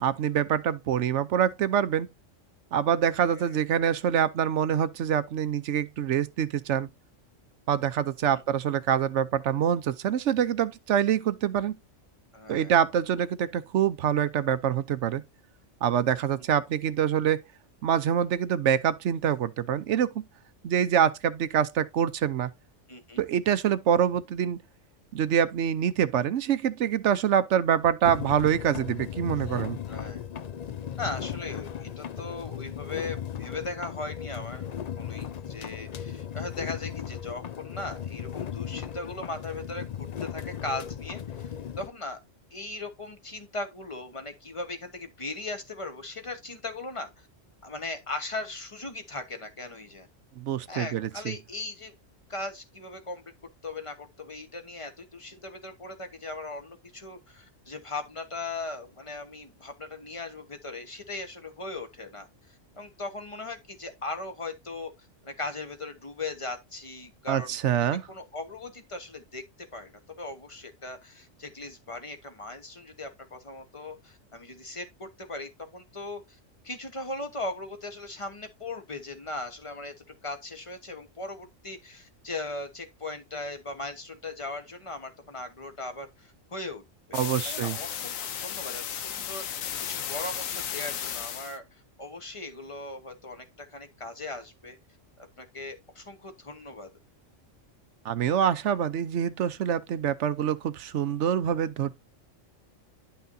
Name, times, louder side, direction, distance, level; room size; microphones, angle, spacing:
voice 1, 0.0-2.1 2.7-6.9 7.7-11.8 12.5-15.2 15.8-17.4 17.8-20.3 20.6-22.5 23.2-24.6 25.1-29.8 50.4-51.3 67.3-68.0 87.1-87.8 98.0-102.0, right 9 dB, 65° right, 1.0 m, -25 dB
voice 2, 3.2-3.6 8.3-8.4 12.3-12.7 16.4-16.5 22.9-23.2 29.9-30.2 31.0-34.6 35.0-42.2 42.5-47.3 47.6-50.1 50.7-51.9 52.3-53.2 53.6-69.9 70.2-76.4 76.6-79.9 80.2-86.8 87.1-94.8 95.4-96.9, left 2 dB, 25° left, 1.3 m, -38 dB
sound 1, 28.0-41.9, left 9 dB, 60° left, 0.4 m, -37 dB
sound 2, 87.1-91.6, left 9 dB, 90° left, 1.2 m, -34 dB
11.0 x 5.8 x 2.7 m
omnidirectional pair, 1.3 m